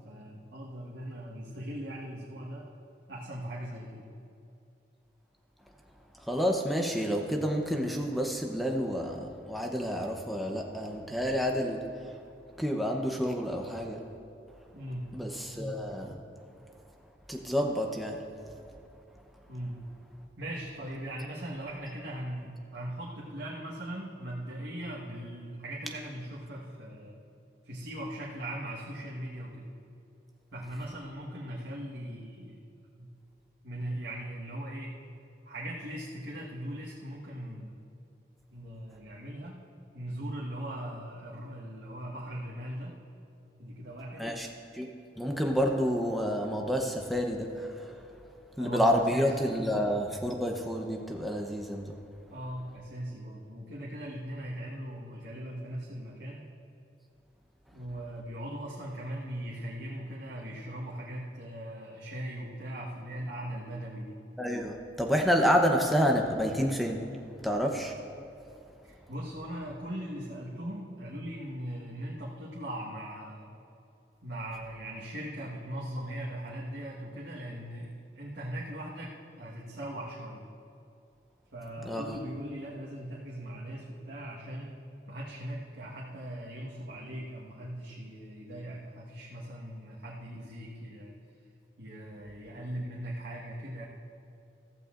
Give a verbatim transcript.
فنقدر ان احنا نستغل يعني الاسبوع ده احسن في حاجه زي كده. خلاص ماشي، لو كده ممكن نشوف بس بلال و... وعادل هيعرفه ولا لا. متهيألي عادل ممكن يبقى عنده شغل او حاجة، امم بس آه، تتظبط يعني. امم ماشي. طيب يعني مثلا لو احنا كده هن... هنحط بلان مثلا مبدئيه بالحاجات اللي احنا بنشوفها في في سيوه بشكل عام على السوشيال ميديا وكده، فاحنا مثلا ممكن نخلي من يعني اللي هو ايه حاجات ليست كده، تو دو ليست ممكن ن- نعملها. نزور اللي هو اللي هو بحر الرمال ده، دي كده واحد. ماشي. ممكن برضو آه، موضوع السفاري ده اللي بالعربيات ال فور باي فور دي بتبقى لذيذة برضه. اه اساسي برضه، وكده كده الاثنين هيتعملوا غالبا في نفس المكان، وبيقعدوا اصلا كمان يخيموا كده ويشربوا حاجات آه، شاي وبتاع في اللي هي القعده البدوي دي. ايوه، طب واحنا القعدة نفسها هنبقى بايتين فين؟ متعرفش؟ بص، هو انا كل اللي سالتهم قالوا لي ان ان انت بتطلع مع مع يعني شركه بتنظم هي الرحلات ديت وكده، لان انت هناك لوحدك هتتسوح شويه. فكله اه بيقول لي لا، لازم تحجز مع ناس وبتاع عشان ما حدش هناك حتى ينصب عليك، او ما حدش ي- يضايقك، ما فيش مثلا حد يأذيك ي- ي- يقلل منك حاجة كده.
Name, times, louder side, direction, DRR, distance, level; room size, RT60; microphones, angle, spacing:
voice 1, 0.0-2.7 3.1-4.0 14.7-15.1 19.5-19.9 20.4-27.1 27.6-29.7 30.5-32.6 32.9-33.1 33.6-34.9 35.4-37.8 38.5-39.6 39.9-43.0 43.6-44.3 48.6-49.3 52.3-56.5 57.7-64.2 68.8-73.5 74.2-80.4 81.5-84.8 85.1-91.1 91.8-93.8, right 1 dB, 85° right, -6 dB, 1.5 m, -39 dB
voice 2, 6.2-12.1 12.6-14.0 15.1-16.2 17.3-18.2 44.2-44.5 44.7-44.9 45.2-48.0 48.6-51.9 64.4-67.0 67.4-67.9 81.8-82.1, equal, ahead, 1 dB, 0.8 m, -29 dB
15.0 x 14.5 x 2.5 m, 2.6 s
head